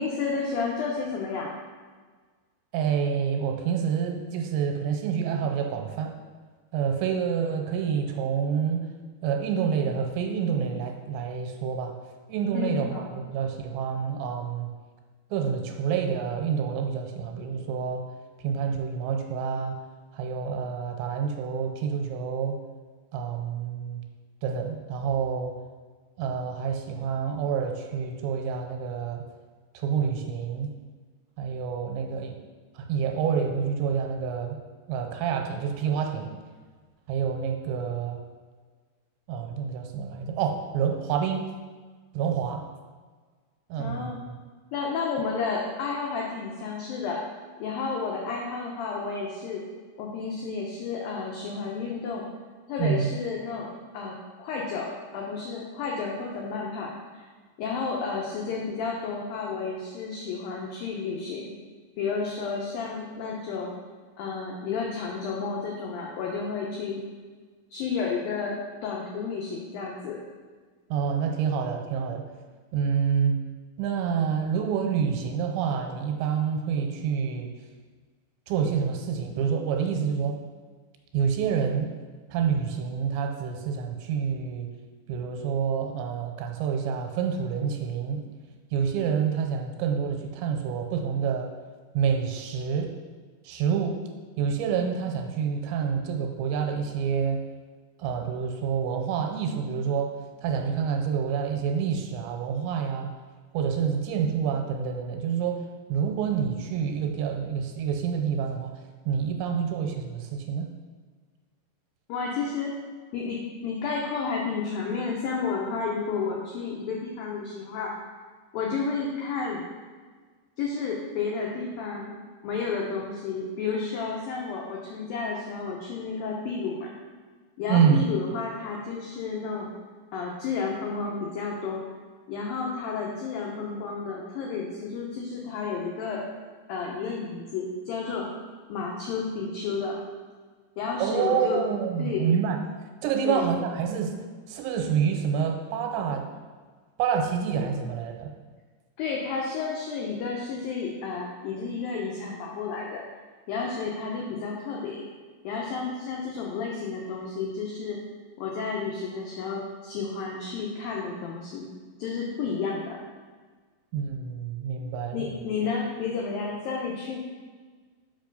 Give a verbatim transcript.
平时都喜欢做些什么呀？哎，我平时就是可能兴趣爱好比较广泛，呃，非呃可以从呃运动类的和非运动类来来说吧。运动类的话，嗯，我比较喜欢嗯各种的球类的运动我都比较喜欢，比如说乒乓球、羽毛球啦，还有呃打篮球、踢足球，嗯等等。然后呃还喜欢偶尔去做一下那个徒步旅行，还有那个也偶尔也会去做一下那个呃 kayaking，就是皮划艇，还有那个呃那个叫什么来着？哦，轮滑冰，轮滑。嗯。啊，那那我们的爱好还挺相似的。然后我的爱好的话，我也是，我平时也是呃喜欢运动，特别嗯。是那种呃快走，而不是快走或者慢跑。然后呃时间比较多的话，我也是喜欢去旅行，比如说像那种呃一个长周末这种啊，我就会去去有一个短途旅行这样子。哦，那挺好的，挺好的。嗯，那如果旅行的话，你一般会去做一些什么事情？比如说，我的意思就是说，有些人他旅行，他只是想去，比如说呃，感受一下风土人情；有些人他想更多的去探索不同的美食食物；有些人他想去看这个国家的一些呃，比如说文化艺术，比如说他想去看看这个国家的一些历史啊、文化呀，或者甚至是建筑啊等等等等。就是说，如果你去一个地儿一个一个新的地方的话，你一般会做一些什么事情呢？哇，其实你你你概括还挺全面的。像我的话，如果我去一个地方旅行的话，我就会看就是别的地方没有的东西。比如说，像我我春假的时候，我去那个秘鲁嘛，然后秘嗯。鲁的话，它就是那种呃自然风光比较多。然后它的自然风光的特点之处就是它有一个呃一个遗址叫做马丘比丘的，然后所以我就哦，我对明白。这个地方好对。像还是是不是属于什么八大八大奇迹还是什么来着？对，它算是一个世界呃，也是一个遗产保护来的，然后所以它就比较特别。然后像像这种类型的东西，就是我在旅行的时候喜欢去看的东西，就是不一样的。嗯，明白了，明白。你你呢？你怎么样？像你去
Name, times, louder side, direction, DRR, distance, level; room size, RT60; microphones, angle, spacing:
voice 1, 0.0-1.5 12.5-13.2 43.8-44.2 44.7-47.2 47.6-49.6 50.0-52.3 52.7-57.2 57.6-61.5 62.0-63.8 64.2-67.0 67.7-70.2 112.1-112.7 113.1-117.9 118.5-119.6 120.6-122.1 122.4-126.9 127.6-129.7 130.1-131.8 132.3-136.2 136.7-138.3 138.7-140.0 140.8-141.6 142.0-142.3 143.2-143.5 149.0-153.0 153.5-155.0 155.4-158.0 158.4-161.7 162.0-163.0 165.1-167.2, left 5 dB, 90° left, -1 dB, 2.0 m, -31 dB
voice 2, 2.7-6.1 6.7-8.9 9.2-11.9 12.3-14.7 15.3-18.0 18.4-19.8 20.1-22.6 23.1-24.0 24.4-25.5 26.2-29.2 29.7-30.7 31.4-32.3 32.8-34.6 34.9-36.3 37.1-38.2 39.3-41.5 42.1-42.6 43.7-44.4 52.8-53.1 70.9-72.2 72.7-73.4 73.8-77.5 78.5-80.4 81.1-81.9 82.3-84.7 85.1-88.2 88.7-91.5 91.9-92.9 93.4-94.0 94.4-97.4 98.0-100.1 100.4-103.1 103.5-105.6 105.9-108.7 109.1-110.7 127.7-128.0 141.0-142.6 143.0-144.1 144.5-146.2 147.0-148.3 163.9-165.3, right 7 dB, 85° right, 4 dB, 2.9 m, -27 dB
5.9 x 5.4 x 5.2 m, 1.4 s
omnidirectional pair, 5.1 m